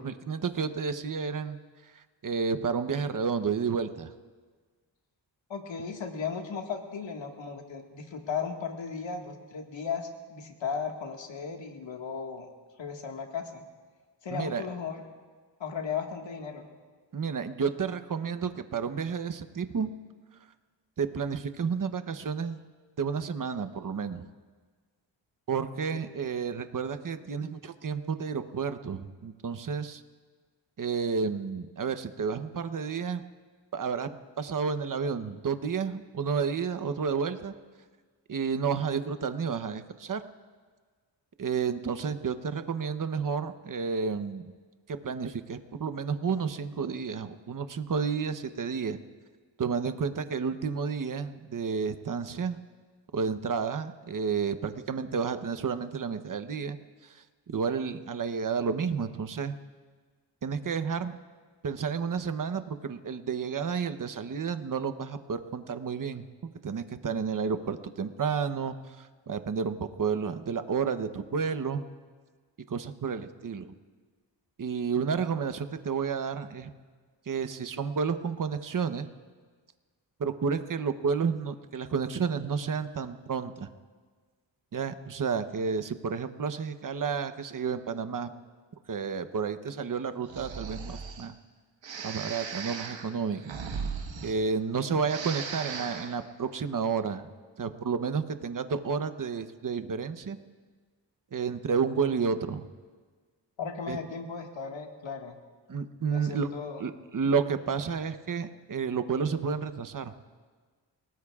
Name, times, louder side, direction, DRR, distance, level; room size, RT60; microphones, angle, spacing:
voice 1, 0.0-1.6 2.2-4.1 14.3-14.6 17.1-19.9 21.0-22.6 23.0-24.3 25.5-30.0 30.8-33.2 33.7-37.5 38.3-40.2 41.4-44.5 44.9-49.0 49.6-52.6 53.1-56.8 57.5-59.6 60.4-61.1 61.6-66.2 66.6-71.8 72.7-73.7 74.6-76.7 77.3-79.1 80.2-83.7 84.7-88.3 88.9-91.3 92.0-93.6 94.2-97.3 97.6-100.4 101.3-102.6 103.9-104.0 105.7-106.5 106.8-110.1, right 6 dB, 45° right, 10 dB, 0.9 m, -31 dB
voice 2, 5.5-12.5 12.8-13.6 14.2-15.0 15.6-16.7 25.9-26.0 103.6-105.4 106.1-106.8, left 6 dB, 80° left, 2 dB, 1.8 m, -36 dB
Breathing, 90.2-91.3 91.8-94.7 95.0-96.2, right 5 dB, 80° right, 1.5 m, -37 dB
30.0 x 18.5 x 2.4 m, 1.5 s
wide cardioid pair, 85°, 45 cm